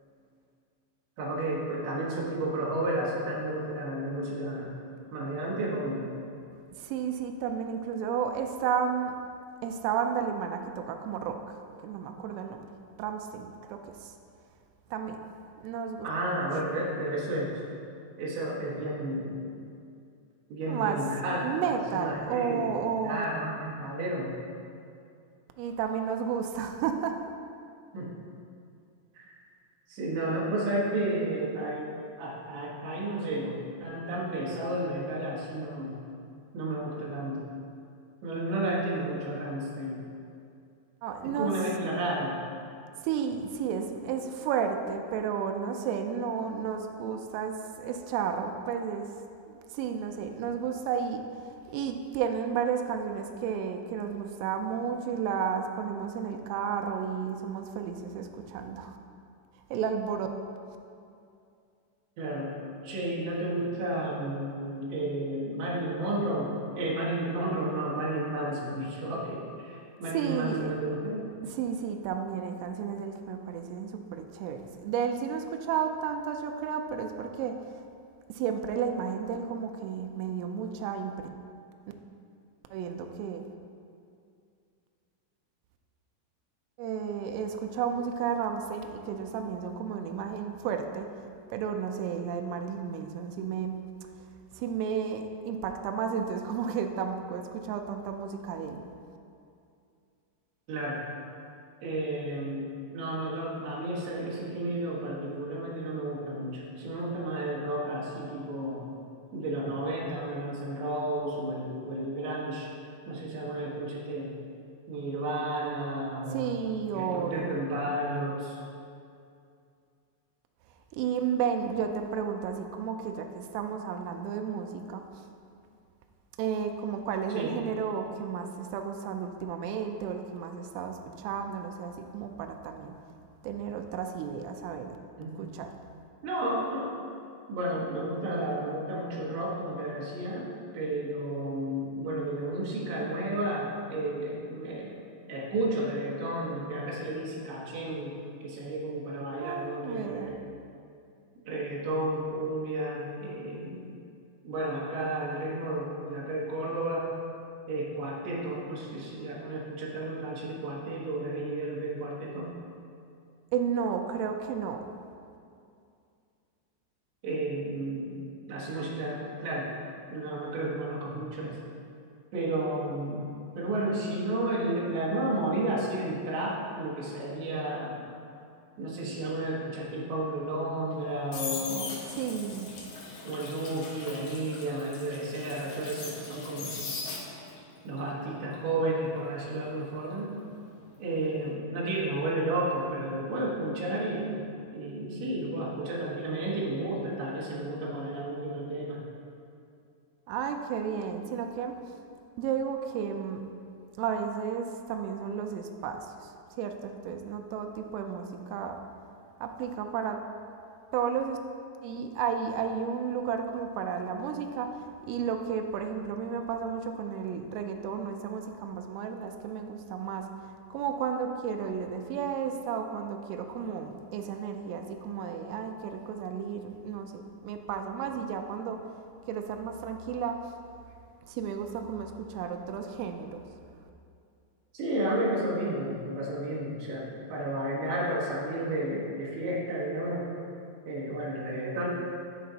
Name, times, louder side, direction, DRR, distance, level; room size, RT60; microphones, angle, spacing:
voice 1, 1.2-4.8 5.1-6.2 16.0-17.5 18.2-19.4 20.5-22.7 23.0-24.4 27.9-28.1 29.1-29.3 29.9-36.0 36.5-37.4 38.2-40.0 41.2-42.4 62.2-62.5 62.8-71.3 100.7-101.0 101.8-108.9 109.3-112.7 113.1-114.4 114.9-116.6 116.9-118.6 127.3-127.6 135.2-135.3 136.2-137.0 137.5-140.5 140.7-144.9 145.3-148.1 148.4-150.3 151.4-153.9 154.4-157.1 157.7-162.5 167.2-168.2 168.5-169.7 170.1-171.6 172.3-173.3 173.6-178.0 178.8-182.0 183.2-186.7 187.8-190.3 191.0-194.4 194.7-199.0 234.7-240.3 240.9-241.9, right 1 dB, 70° right, -5 dB, 3.4 m, -32 dB
voice 2, 6.8-9.1 9.6-11.4 11.8-12.6 13.0-14.1 14.9-15.2 15.6-16.1 20.7-21.0 21.4-23.3 25.6-27.2 41.0-41.5 43.0-49.1 49.5-58.9 59.7-60.3 70.1-70.7 71.5-77.6 78.3-81.1 82.7-83.4 86.8-91.1 91.5-93.8 94.5-98.8 116.3-117.6 120.9-125.0 126.4-132.9 133.4-135.0 135.4-135.7 149.4-150.3 163.5-164.8 182.1-182.7 200.3-201.7 202.4-203.4 204.0-208.8 209.4-210.2 210.9-211.4 211.8-220.2 220.7-228.8 229.3-230.4 231.3-233.4, right 7 dB, 85° right, 4 dB, 3.1 m, -32 dB
sound 1, 180.9-187.6 188.0-190.9 191.1-191.5, left 3 dB, 75° left, 1.9 m, -40 dB
9.8 x 9.4 x 2.8 m, 2.4 s
omnidirectional pair, 5.8 m